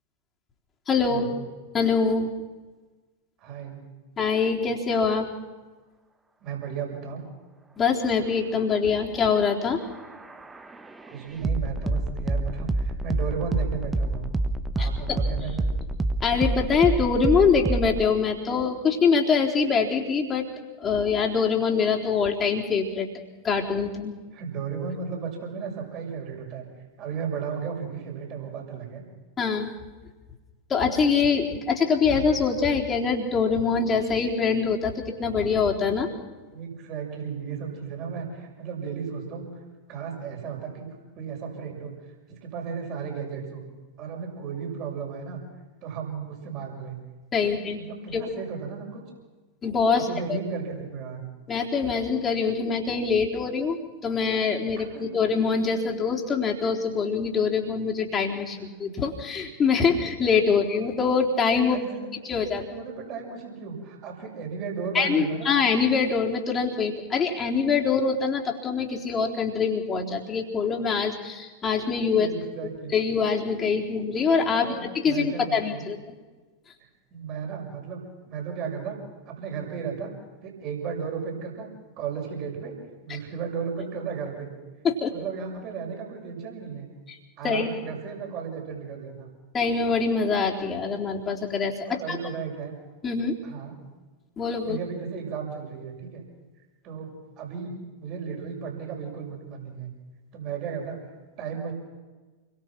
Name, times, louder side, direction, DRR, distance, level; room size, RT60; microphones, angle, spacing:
voice 1, 0.9-1.3 1.7-2.3 4.2-5.3 7.8-9.8 14.8-15.2 16.2-20.5 20.8-23.1 23.4-24.1 29.4-29.7 30.7-36.1 47.3-47.8 48.1-48.3 49.6-50.4 51.5-61.8 62.3-62.6 64.9-72.3 72.9-76.0 83.1-83.2 84.8-85.1 87.4-87.7 89.5-92.2 93.0-93.4 94.4-94.8, left 5 dB, 20° left, 0 dB, 3.9 m, -24 dB
voice 2, 3.4-3.8 6.4-7.2 11.1-14.3 14.8-15.7 24.3-26.6 27.0-29.0 36.5-39.5 39.9-40.9 41.2-43.6 44.0-45.4 45.8-47.0 47.4-47.5 47.8-49.0 49.9-51.3 54.8-55.2 60.5-60.6 61.7-65.6 72.1-72.9 74.6-75.9 76.8-79.0 79.3-80.1 80.4-81.7 82.0-82.7 83.0-84.5 85.1-86.9 87.4-89.3 91.9-92.7 93.4-93.8 94.6-96.2 96.8-99.9 100.3-101.1 101.4-101.7, right 6 dB, 40° right, 1 dB, 6.9 m, -34 dB
sound 1, 9.5-18.1, right 2 dB, 10° right, 1.4 m, -28 dB
29.0 x 23.0 x 6.1 m, 1.3 s
figure-of-eight pair, 90°, 0 cm